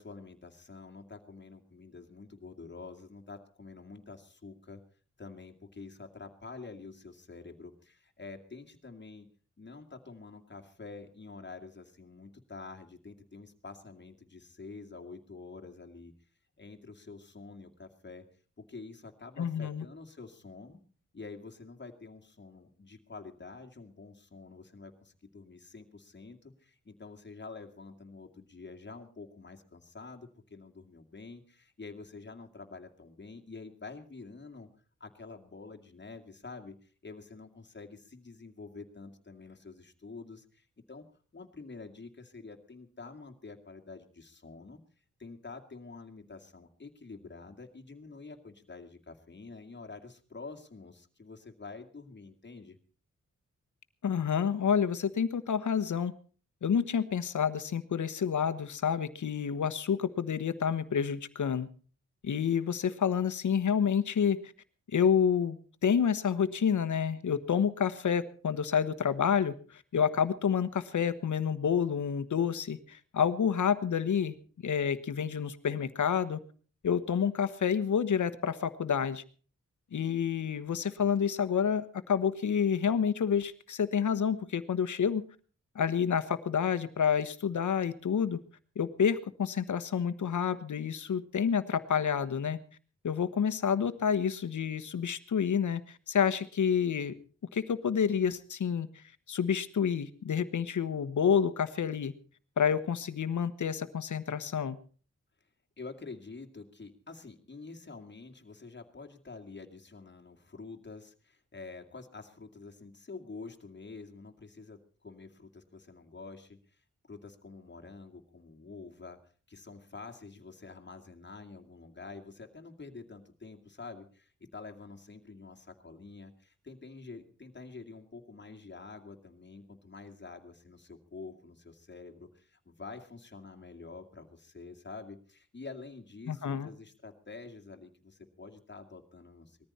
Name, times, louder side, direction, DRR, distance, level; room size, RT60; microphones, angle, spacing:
voice 1, 0.0-4.8 5.2-9.3 9.6-16.1 16.6-18.3 18.6-20.8 21.1-34.7 35.0-41.0 41.3-44.8 45.2-52.8 105.8-116.8 117.1-119.2 119.5-139.7, left 4 dB, 35° left, 4 dB, 2.2 m, -48 dB
voice 2, 19.4-19.8 54.0-56.1 56.6-61.7 62.2-64.4 64.9-65.6 65.8-74.3 74.6-76.4 76.8-79.2 79.9-85.2 85.7-88.4 88.7-92.6 93.0-97.1 97.5-98.9 99.3-102.1 102.6-104.8 136.3-136.7, left 7 dB, 70° left, 12 dB, 1.2 m, -29 dB
20.0 x 14.0 x 4.2 m, 0.41 s
cardioid pair, 85°, 31 cm